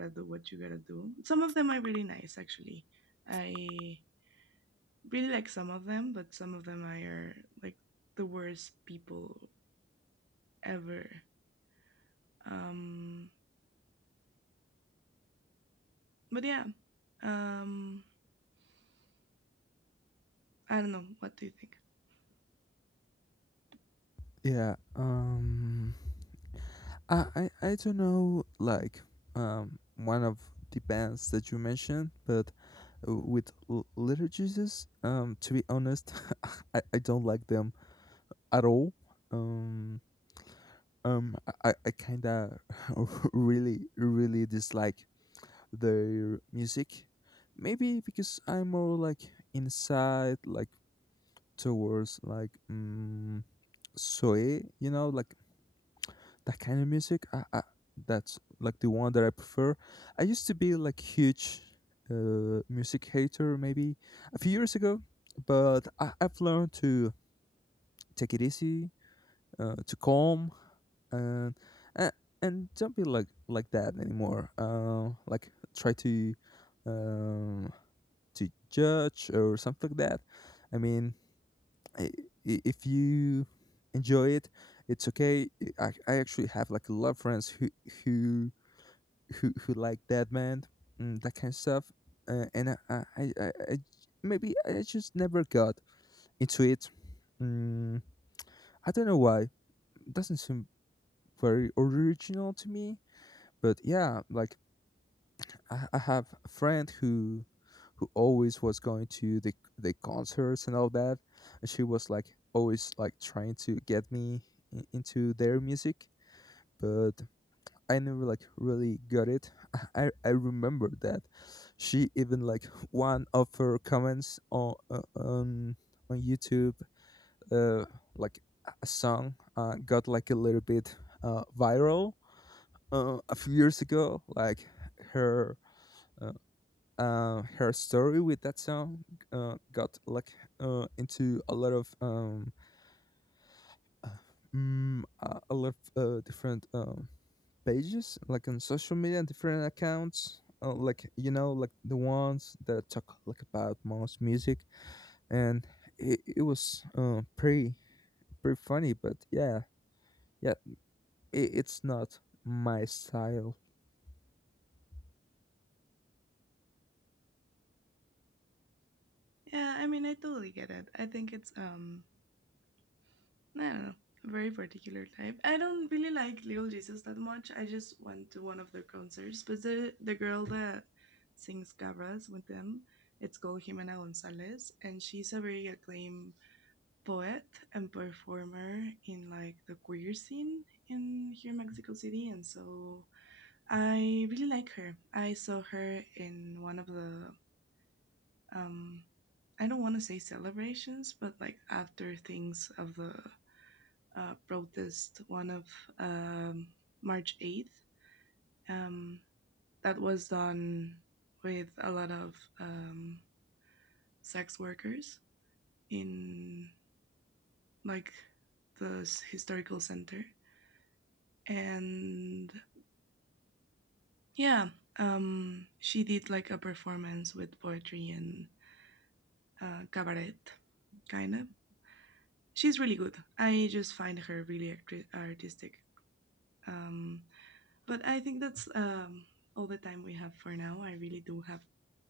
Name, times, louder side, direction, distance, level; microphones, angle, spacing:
voice 1, 0.0-2.8 3.3-4.0 5.0-7.7 8.2-9.4 10.6-11.2 12.4-13.3 16.3-16.7 17.2-18.0 20.7-21.7 169.5-172.0 173.5-174.0 174.2-180.8 181.4-182.8 183.2-186.3 187.1-190.6 190.9-197.4 198.5-199.0 199.6-203.7 204.1-206.7 207.0-207.7 208.7-209.2 209.8-211.0 211.4-213.2 214.2-215.2 215.9-216.7 217.8-218.3 218.8-220.3 221.5-222.6 224.4-228.9 229.6-230.6 231.1-231.5 231.9-232.1 232.6-235.7 236.6-237.6 237.9-239.3 239.6-241.7, right 2 dB, 80° right, 1.9 m, -38 dB
voice 2, 24.4-25.9 26.5-29.0 29.3-30.4 30.7-33.4 33.7-37.7 38.5-38.9 39.3-40.0 40.5-40.8 41.0-44.9 45.5-47.0 47.6-50.7 51.6-53.4 54.0-55.2 56.2-57.6 58.1-61.6 62.1-65.0 65.5-67.1 68.2-68.9 69.6-70.5 71.1-71.5 71.9-72.1 72.4-75.4 75.7-76.3 76.9-77.8 78.4-81.1 81.9-83.5 83.9-84.7 85.0-88.5 89.3-90.7 91.0-91.8 92.3-93.8 94.2-95.7 96.4-96.9 97.4-98.0 98.6-99.5 100.1-100.6 101.4-104.5 105.4-106.2 106.5-107.4 107.7-109.5 109.8-112.2 112.5-114.4 114.7-115.9 116.3-116.4 116.8-117.3 117.9-125.7 126.1-126.7 127.5-127.9 128.2-128.3 128.6-132.1 132.5-132.6 132.9-135.5 136.2-136.4 137.0-139.0 139.3-142.5 144.0-144.2 144.5-147.1 147.7-150.4 150.6-153.0 153.5-155.6 156.0-157.7 158.4-159.6 160.4-160.7 161.3-162.1 162.4-163.5, left 1 dB, 20° left, 0.9 m, -32 dB
head